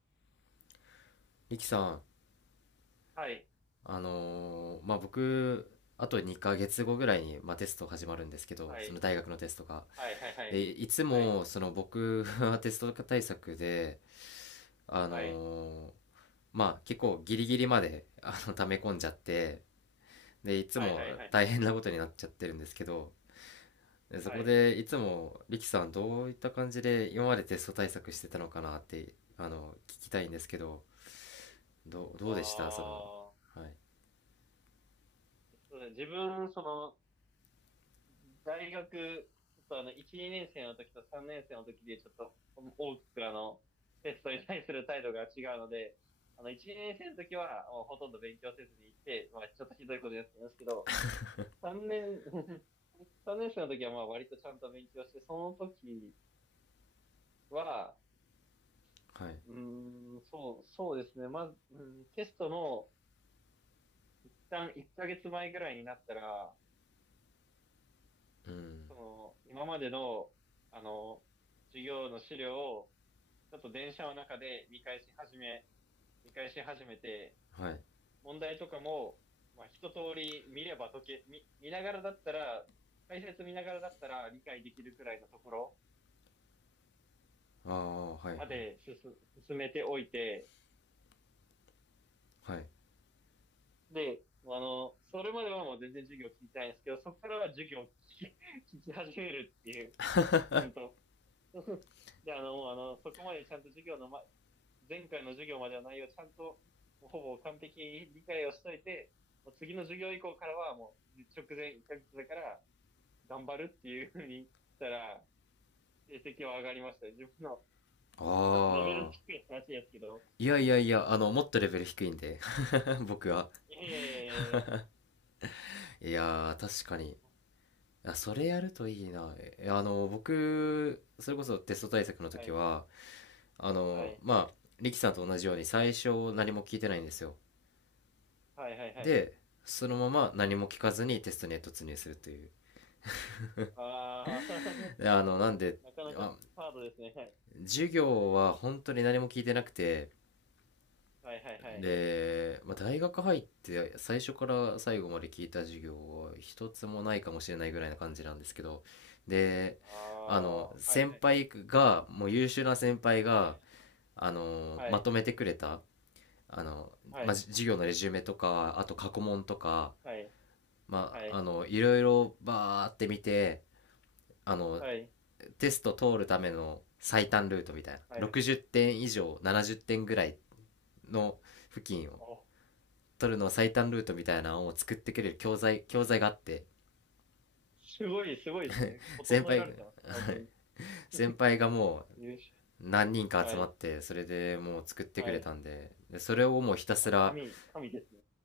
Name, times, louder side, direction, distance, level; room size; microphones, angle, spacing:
voice 1, 1.5-2.0 3.9-5.6 6.0-9.8 10.5-15.9 16.5-19.6 20.1-23.1 23.4-23.6 24.1-29.1 29.4-29.7 30.1-31.5 31.9-33.0 33.6-33.7 50.9-51.5 59.2-59.4 68.4-68.9 77.6-77.8 87.6-88.4 92.4-92.7 100.0-100.7 118.2-119.1 120.4-123.4 123.9-124.8 125.4-127.1 128.0-134.4 134.8-137.3 139.0-139.3 139.7-142.5 143.0-143.7 144.3-145.7 146.1-146.3 147.5-150.1 151.7-163.5 164.2-165.8 166.5-169.9 170.9-173.6 174.5-174.8 175.6-180.3 181.1-182.2 183.2-186.6 188.7-189.6 190.1-190.4 190.8-192.0 192.8-197.3, left 5 dB, 60° left, 0.5 m, -33 dB
voice 2, 10.0-10.6 11.1-11.3 15.1-15.3 20.8-21.3 24.3-24.5 32.2-33.3 35.7-36.9 38.2-39.2 39.7-42.3 42.6-43.6 44.0-45.9 46.4-50.9 51.6-52.6 52.9-56.1 57.5-57.9 59.4-62.8 64.5-66.5 68.9-70.2 70.7-71.2 71.7-72.9 73.5-75.6 76.3-77.3 78.2-79.1 79.6-82.6 83.1-85.7 88.3-89.2 89.5-90.5 93.9-99.9 100.6-100.9 101.5-101.8 102.2-104.2 104.9-106.5 107.0-109.1 109.6-112.6 113.3-114.5 114.8-115.2 116.1-117.6 118.5-120.2 123.7-124.6 132.3-132.6 133.9-134.2 138.6-139.1 143.8-144.9 146.0-146.3 146.6-147.3 151.2-151.8 159.9-161.0 163.3-163.5 164.8-165.0 167.1-167.3 170.0-170.3 171.1-171.4 174.8-175.1 178.1-178.3 182.2-182.4 187.8-189.0 189.3-190.5 191.3-191.4 192.2-192.5 193.4-193.7 195.2-195.4 197.2-198.2, equal, 5° right, 0.4 m, -43 dB
3.3 x 3.1 x 2.9 m
head